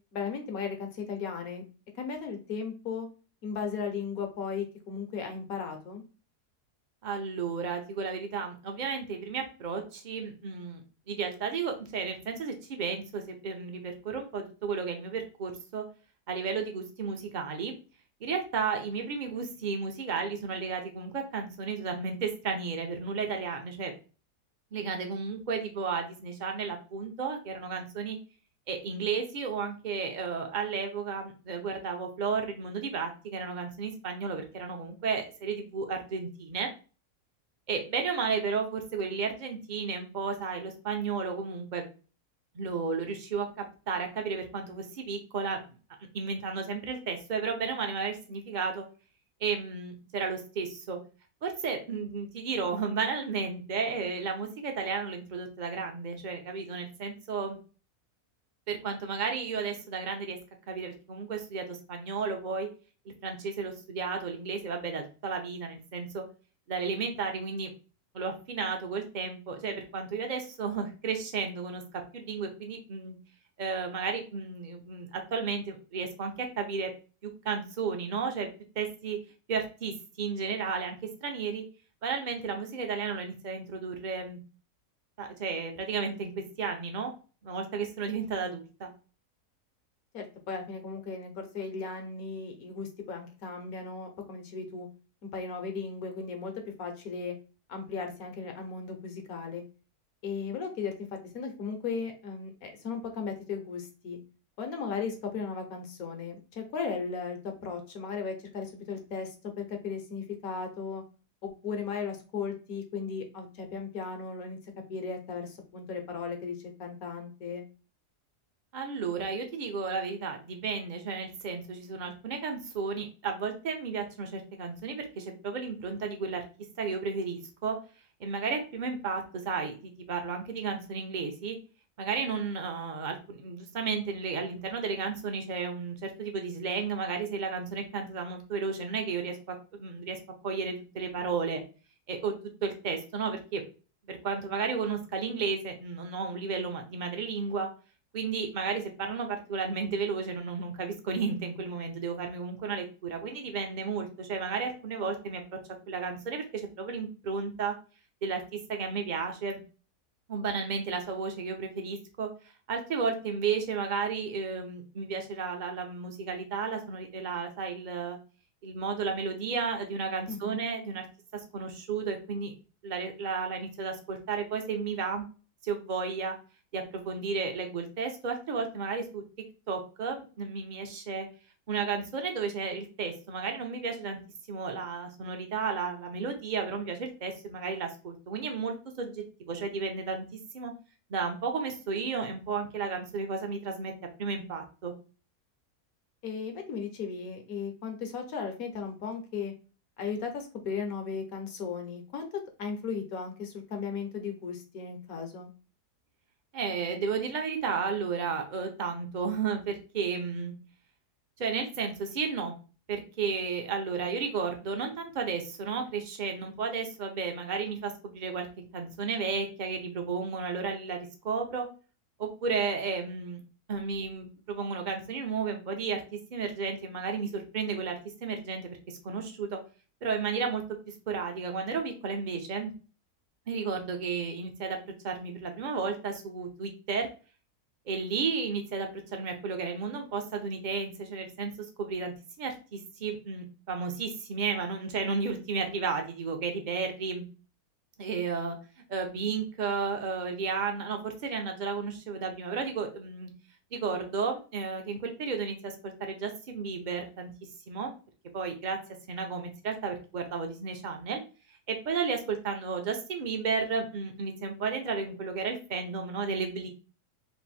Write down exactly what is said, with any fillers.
banalmente magari le canzoni italiane, è cambiato nel tempo in base alla lingua poi che comunque hai imparato? Allora, ti dico la verità, ovviamente i primi approcci, mhmm, in realtà dico cioè nel senso se ci penso, se, ehm, ripercorro un po' tutto quello che è il mio percorso a livello di gusti musicali, in realtà i miei primi gusti musicali sono legati comunque a canzoni totalmente straniere, per nulla italiane, cioè legate comunque tipo a Disney Channel appunto, che erano canzoni, ehm, inglesi o anche, uhm, all'epoca, ehm, guardavo Flor, Il mondo di Patti, che erano canzoni in spagnolo perché erano comunque serie T V argentine e bene o male però forse quelli argentine, un po' sai lo spagnolo comunque lo lo riuscivo a captare, a capire per quanto fossi piccola, a inventando sempre il testo, eh, però bene o male magari il significato, ehm, c'era lo stesso. Forse, mhmm, ti dirò banalmente, ehm, la musica italiana l'ho introdotta da grande, cioè capito, nel senso per quanto magari io adesso da grande riesca a capire, perché comunque ho studiato spagnolo, poi il francese l'ho studiato, l'inglese vabbè da tutta la vita, nel senso dalle elementari, quindi l'ho affinato col tempo, cioè per quanto io adesso crescendo conosca più lingue e quindi, mhmm, ehm, magari, mhmm, mhmm, attualmente riesco anche a capire più canzoni, no, cioè più testi, più artisti in generale, anche stranieri, banalmente la musica italiana l'ho iniziata a introdurre a cioè praticamente in questi anni, no, una volta che sono diventata adulta. Certo, poi alla fine comunque nel corso degli anni i gusti poi anche cambiano, poi come dicevi tu impari nuove lingue, quindi è molto più facile ampliarsi anche ne al mondo musicale. E volevo chiederti infatti, essendo che comunque, ehm, eh, sono un po' cambiati i tuoi gusti, quando magari scopri una nuova canzone, cioè qual è il il tuo approccio? Magari vai a cercare subito il testo per capire il significato, oppure magari lo ascolti, quindi o cioè pian piano lo inizi a capire attraverso appunto le parole che dice il cantante? Allora, io ti dico la verità, dipende, cioè nel senso ci sono alcune canzoni a volte mi piacciono certe canzoni perché c'è proprio l'impronta di quell'artista che io preferisco e magari a primo impatto, sai, ti ti parlo anche di canzoni inglesi, magari non uhm, alcuni giustamente nelle all'interno delle canzoni c'è un certo tipo di slang, magari se la canzone è cantata molto veloce non è che io riesco a mhmm, riesco a cogliere tutte le parole e o tutto il testo, no, perché per quanto magari io conosca l'inglese, non ho un livello ma di madrelingua, quindi magari se parlano particolarmente veloce non non non capisco niente in quel momento, devo farmi comunque una lettura. Quindi dipende molto, cioè magari alcune volte mi approccio a quella canzone perché c'è proprio l'impronta dell'artista che a me piace o banalmente la sua voce che io preferisco. Altre volte invece magari, ehm, mi piace la la la musicalità, la sonori ehm, la sai il il modo, la melodia di una Mh-mh. canzone di un artista sconosciuto e quindi la re la la inizio ad ascoltare, poi se mi va, se ho voglia di approfondire leggo il testo, altre volte magari su TikTok mi mi esce una canzone dove c'è il testo, magari non mi piace tantissimo la sonorità, la la melodia, però mi piace il testo e magari l'ascolto. Quindi è molto soggettivo, cioè dipende tantissimo da un po' come sto io e un po' anche la canzone cosa mi trasmette a primo impatto. E infatti mi dicevi, ehm, quanto i social alla fine ti hanno un po' anche aiutato a scoprire nuove canzoni. Quanto t ha influito anche sul cambiamento di gusti nel caso? Eh, devo dir la verità, allora, uhm, tanto perché, mhmm, cioè nel senso sì e no, perché allora io ricordo, non tanto adesso, no, crescendo, un po' adesso vabbè, magari mi fa scoprire qualche canzone vecchia che ripropongono, allora la riscopro, oppure, ehm, mi propongono canzoni nuove, un po' di artisti emergenti e magari mi sorprende quell'artista emergente perché è sconosciuto, però in maniera molto più sporadica. Quando ero piccola invece mi ricordo che iniziai ad approcciarmi per la prima volta su Twitter e lì iniziai ad approcciarmi a quello che era il mondo un po' statunitense, cioè nel senso scoprì tantissimi artisti, mhmm, famosissimi eh, ma non cioè non gli ultimi arrivati, tipo Katy Perry, e, uhm, uhm, Pink, uhm, Rihanna no, forse Rihanna già la conoscevo da prima, però dico, mhmm, ricordo, ehm, che in quel periodo iniziai ad ascoltare Justin Bieber tantissimo, perché poi grazie a Selena Gomez in realtà perché guardavo Disney Channel, e poi da lì ascoltando Justin Bieber, mhmm, iniziai un po' ad entrare in quello che era il fandom, no, delle Bli.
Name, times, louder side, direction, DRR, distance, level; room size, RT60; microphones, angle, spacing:
voice 1, 0.1-1.6 1.9-3.1 3.4-6.0 90.1-94.9 95.2-97.3 97.7-99.6 100.2-104.2 104.6-111.0 111.4-114.6 114.9-117.6 170.3-170.6 196.2-199.5 200.0-202.3 202.6-205.5, left 5 dB, 65° left, 5 dB, 1.3 m, -36 dB
voice 2, 7.0-15.8 16.3-17.7 18.2-23.9 24.7-28.2 28.7-36.7 37.7-41.8 42.5-45.6 46.1-48.8 49.4-51.0 51.4-57.6 58.7-60.4 60.7-62.7 63.2-66.2 66.7-67.7 68.1-71.8 72.1-73.2 73.6-76.9 77.2-78.5 78.8-79.2 79.5-81.0 81.2-81.6 82.0-84.4 85.2-87.1 87.4-88.9 118.7-126.4 126.8-127.8 128.2-131.6 132.0-140.2 140.4-141.6 142.1-142.4 142.6-143.6 144.1-147.7 148.1-155.4 155.9-157.7 158.2-158.4 158.7-159.6 160.3-162.3 162.7-168.2 168.6-171.0 171.5-172.5 172.8-175.3 175.6-176.4 176.7-179.2 179.7-181.3 181.7-184.2 184.5-190.3 190.5-190.7 191.1-193.9 194.2-194.9 206.5-210.5 211.4-212.5 212.9-221.7 222.2-223.4 223.7-229.6 230.0-232.7 233.5-234.8 235.0-237.1 237.9-241.5 241.8-247.2 248.0-248.6 248.9-253.3 253.7-257.3 257.7-258.0 258.3-258.8 259.1-261.2 261.7-266.7, right 5 dB, 45° right, 4 dB, 0.6 m, -33 dB
3.4 x 2.6 x 4.1 m, 0.35 s
omnidirectional pair, 1.7 m